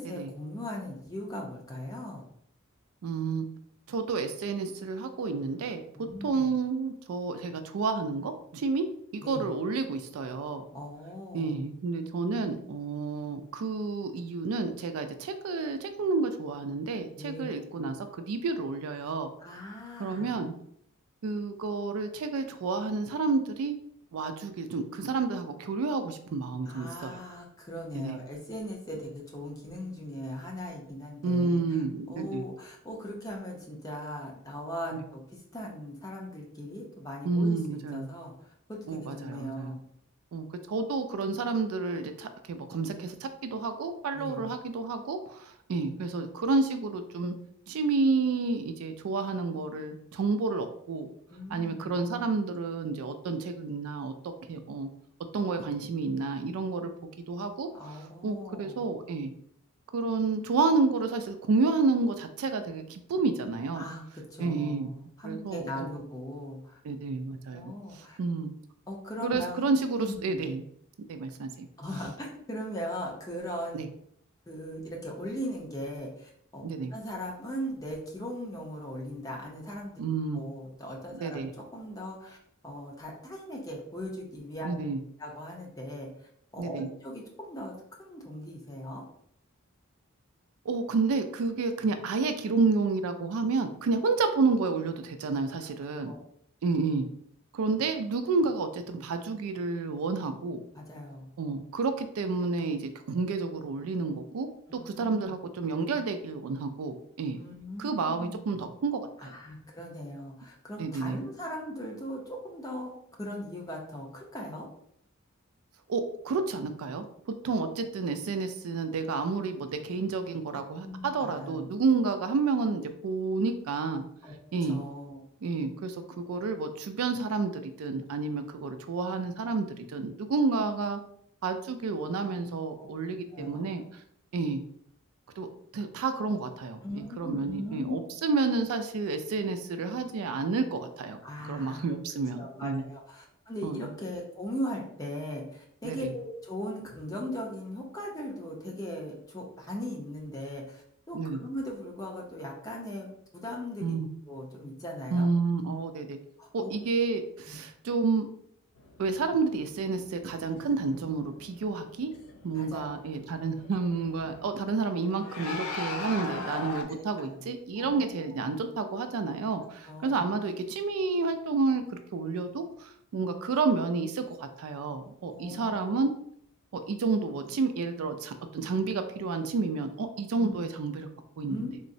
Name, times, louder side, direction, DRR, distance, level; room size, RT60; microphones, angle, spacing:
voice 1, 0.0-2.3 5.9-6.5 9.2-9.5 10.7-11.6 17.2-17.5 19.4-20.3 26.7-38.3 38.7-39.8 44.1-44.5 51.3-52.0 57.7-58.9 63.8-66.8 67.5-68.2 68.9-69.7 70.0-70.4 71.8-73.8 74.5-76.6 76.9-82.4 82.6-84.8 85.2-86.1 86.5-89.0 95.6-95.7 96.0-96.2 100.7-101.3 104.7-105.4 107.4-108.3 109.2-114.7 120.5-121.6 124.2-124.4 124.7-125.2 132.8-132.9 133.3-133.7 136.8-138.0 141.2-141.9 142.4-154.0 154.3-155.3 156.4-156.7 157.5-157.6 162.5-163.0 166.1-167.5 167.8-168.4 169.8-170.3 175.3-175.9 180.3-180.7 181.5-181.7, equal, 15° left, -1 dB, 0.5 m, -39 dB
voice 2, 3.0-3.5 3.9-8.9 9.1-10.6 11.3-19.3 20.0-20.5 21.2-23.8 24.1-27.2 27.9-28.2 31.2-32.4 37.2-38.1 38.9-39.7 40.3-47.4 47.7-51.1 51.5-54.9 55.3-57.7 58.2-59.3 59.9-63.8 64.4-64.9 65.2-65.9 66.8-68.5 69.2-70.6 71.1-71.7 73.7-73.9 76.6-76.9 80.0-80.4 81.2-81.5 84.6-85.0 86.6-86.9 90.7-96.1 96.6-97.1 97.5-100.6 101.4-107.4 107.8-109.4 110.8-111.2 115.9-117.1 117.4-124.1 124.5-124.8 125.4-131.0 131.4-133.8 134.3-134.6 135.4-135.5 135.7-141.2 141.4-142.8 143.6-143.9 145.8-146.1 151.1-151.4 153.8-154.1 155.1-156.2 156.5-158.3 159.0-162.1 162.4-176.1 176.7-181.1 181.4-181.6, right 4 dB, 85° right, 8 dB, 0.4 m, -30 dB
sound 1, 158.8-166.8, left 3 dB, 80° left, 0.4 m, -41 dB
3.6 x 2.0 x 2.6 m, 0.68 s
head